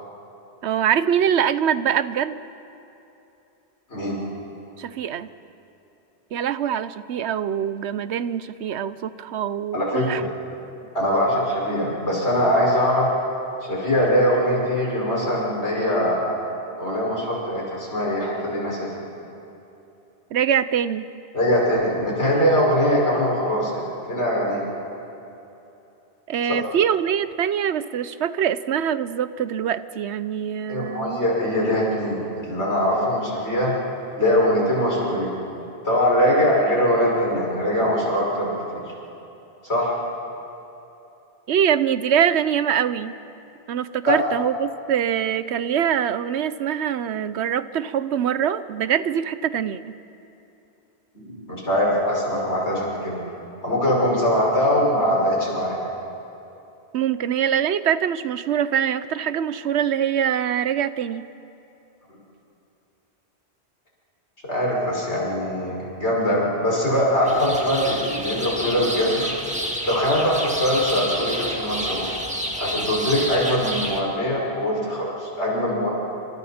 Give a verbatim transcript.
اه، عارف مين اللي اجمد بقى بجد؟ مين؟ شفيقة. يا لهوي على شفيقة وجمدان شفيقة وصوتها على وكل فكرة حاجة. أنا بعشق شفيقة، بس أنا عايز أعرف شفيقة ليها أغنية إيه غير مثلا اللي هي أغنية مشهورة بتاعتها اسمها إيه حتى دي نسيتها. راجع تاني. رجع تاني متهيألي هي أغنية كمان وخلاص يعني فين أغانيها؟ آه، صح؟ في أغنية تانية بس مش فاكرة اسمها بالظبط دلوقتي يعني آه، هي هي ليها اتنين اللي أنا أعرفهم مش فيها، ليها أغنيتين مشهورين. طبعا راجع غير الأغنية التانية، راجع مشهور أكتر بكتير. صح؟ ايه يا ابني، دي ليها أغاني ياما قوي. انا افتكرت لا، اهو، بس آه، كان ليها أغنية اسمها جربت الحب مرة، بجد دي في حتة تانية. مش عارف، حاسس إن أنا ما سمعتهاش قبل كده، أو ممكن أكون سمعتها وما علقتش معايا. ممكن هي الأغاني بتاعتها مش مشهورة فعلا، هي أكتر حاجة مشهورة اللي هي راجع تاني. مش عارف بس يعني جامدة أوي. بس بقى عارف أنا سمعت اللي أنت بتقوله ده بجد. طب خلينا ناخد السؤال اللي سألته لك في المناسبة، عشان قلت لك أجمل من المغنية وقلت خلاص أجمل من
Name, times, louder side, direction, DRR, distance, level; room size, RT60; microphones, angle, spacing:
voice 1, 0.6-2.4 4.8-5.3 6.3-10.2 20.3-21.1 26.3-31.2 41.5-43.2 43.7-49.8 56.9-61.3, right 9 dB, 80° right, 14 dB, 1.0 m, -23 dB
voice 2, 9.7-10.2 10.9-13.1 13.6-16.2 16.8-18.9 21.3-24.7 30.7-33.7 34.2-35.3 35.8-38.8 39.6-40.0 44.1-44.2 51.1-53.2 53.6-55.8 64.5-69.3 69.8-72.2 72.6-75.9, equal, 75° left, -4 dB, 6.2 m, -22 dB
sound 1, 67.3-74.0, equal, 5° right, 1.9 m, -29 dB
28.0 x 25.5 x 4.3 m, 2.9 s
omnidirectional pair, 1.1 m